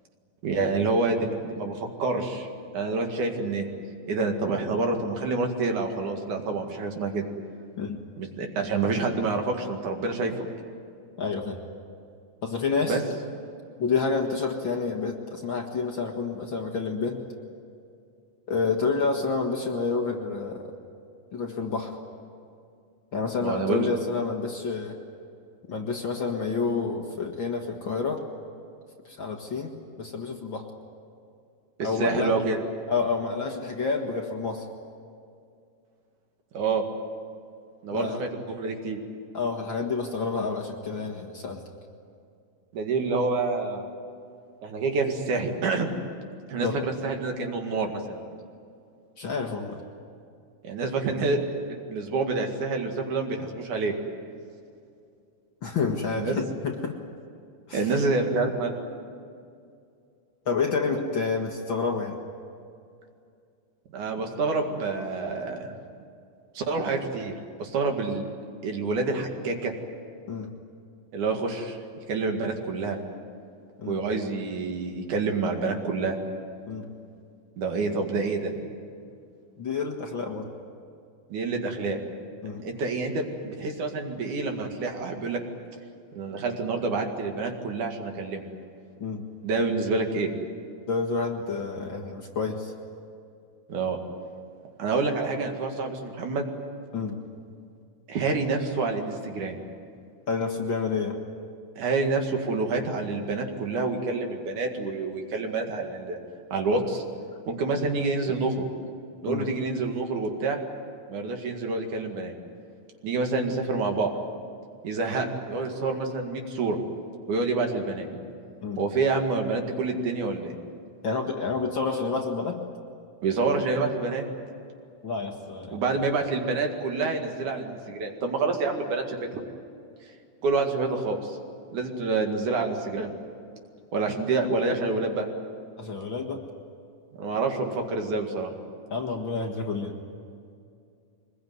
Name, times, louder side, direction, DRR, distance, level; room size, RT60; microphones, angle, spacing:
voice 1, 0.4-2.5 2.7-3.7 4.1-7.3 8.2-10.3 12.9-13.0 23.4-23.9 31.8-32.6 36.5-36.8 37.8-39.0 42.7-43.8 44.6-45.9 46.5-48.2 50.6-51.4 51.9-53.9 56.2-56.4 57.7-58.7 60.9-61.0 63.9-65.8 66.5-68.2 68.6-69.7 71.1-71.8 72.1-73.0 73.9-76.2 77.6-78.6 81.3-82.0 82.6-85.4 86.1-88.4 89.4-90.3 93.7-94.0 94.8-96.4 98.1-99.6 101.8-106.2 106.5-107.0 107.5-108.7 109.2-110.6 111.1-112.3 113.0-114.1 114.8-116.8 117.3-118.1 118.8-120.5 123.2-124.3 125.7-129.4 130.4-131.4 131.7-133.1 133.9-135.3 137.2-138.5, right 3 dB, 70° right, 3 dB, 3.6 m, -27 dB
voice 2, 11.2-11.6 12.4-13.0 13.8-17.2 18.5-20.7 21.3-21.9 23.1-25.0 25.7-28.2 29.1-30.7 31.8-32.3 32.9-34.7 37.9-38.3 39.3-41.6 46.6-46.8 49.2-49.8 55.6-56.9 57.7-57.8 60.5-62.2 70.3-70.5 73.8-74.0 76.7-76.9 79.6-80.5 82.4-82.6 89.0-89.2 90.9-92.7 96.9-97.2 100.3-101.2 109.3-109.5 118.6-118.8 121.0-122.6 125.0-125.8 135.8-136.4 138.9-139.9, left 4 dB, 45° left, 2 dB, 2.0 m, -29 dB
24.0 x 21.0 x 9.5 m, 2.4 s
omnidirectional pair, 3.7 m